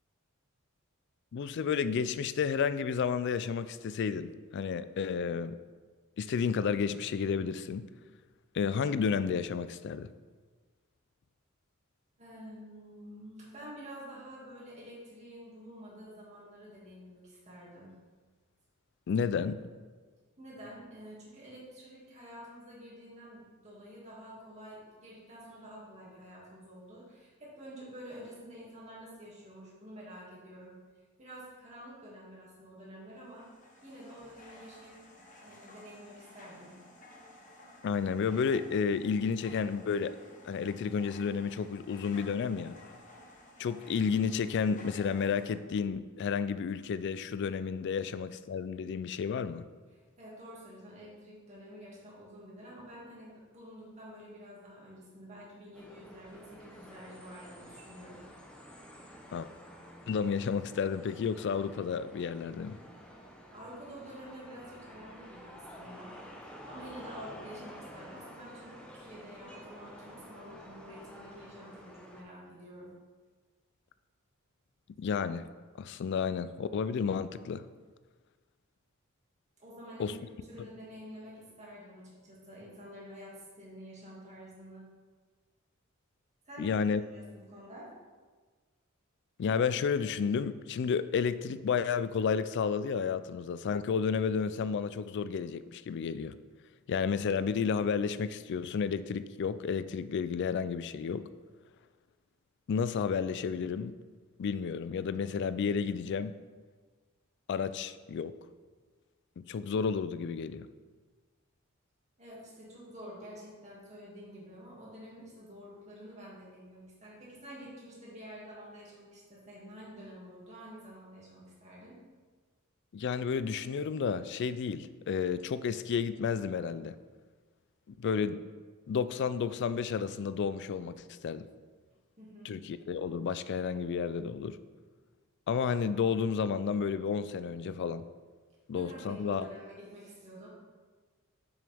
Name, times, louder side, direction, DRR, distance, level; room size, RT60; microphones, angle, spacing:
voice 1, 1.3-5.6 6.2-7.9 8.5-10.1 19.1-19.6 37.8-40.2 40.4-42.8 43.6-49.6 59.3-59.5 60.1-62.8 75.0-75.5 75.8-77.7 80.0-80.1 80.6-80.7 86.6-87.0 89.4-96.4 96.9-101.3 102.7-104.0 104.4-106.4 107.5-108.3 109.4-110.7 122.9-127.0 128.0-128.4 128.9-131.5 132.4-134.6 135.5-138.0 138.7-139.4, left 6 dB, 55° left, 14 dB, 0.3 m, -31 dB
voice 2, 12.2-17.9 20.4-30.8 31.2-33.5 33.8-35.0 35.4-36.8 49.9-58.2 63.5-66.2 66.7-72.9 79.6-84.9 86.4-86.7 87.1-87.9 112.2-122.0 132.2-132.6 138.7-140.5, equal, 35° right, -6 dB, 2.2 m, -49 dB
sound 1, 33.2-45.6, left 2 dB, 40° left, 1.2 m, -54 dB
sound 2, 55.7-72.2, equal, 5° left, 0.9 m, -50 dB
6.8 x 6.4 x 3.5 m, 1.4 s
head